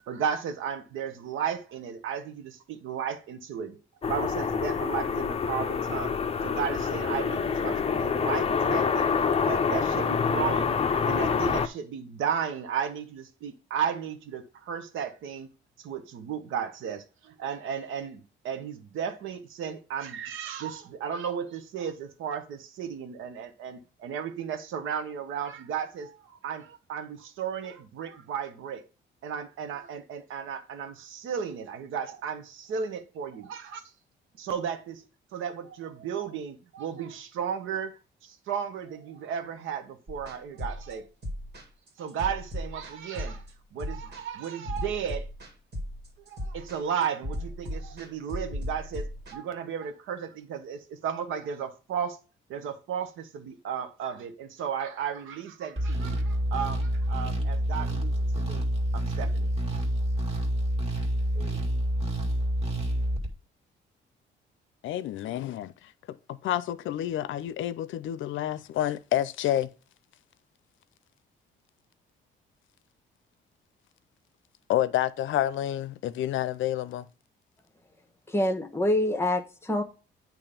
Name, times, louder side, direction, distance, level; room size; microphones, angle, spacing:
voice 1, 0.1-3.8 4.1-10.7 11.1-15.5 15.8-28.8 29.2-33.8 34.4-35.0 35.3-41.1 42.0-43.4 43.7-45.3 46.3-52.2 52.5-58.7 58.9-59.8 61.3-61.6, right 7 dB, 80° right, 1.1 m, -34 dB
sound 1, 4.0-11.7, left 6 dB, 30° left, 0.6 m, -26 dB
sound 2, 40.1-49.3, left 1 dB, 55° right, 2.1 m, -37 dB
sound 3, 55.8-63.3, right 1 dB, 30° right, 2.0 m, -28 dB
voice 2, 64.8-69.7 74.7-77.1, left 12 dB, 75° left, 0.5 m, -29 dB
voice 3, 78.3-79.8, left 1 dB, 10° left, 1.1 m, -26 dB
8.8 x 3.1 x 5.0 m
cardioid pair, 90°, 20 cm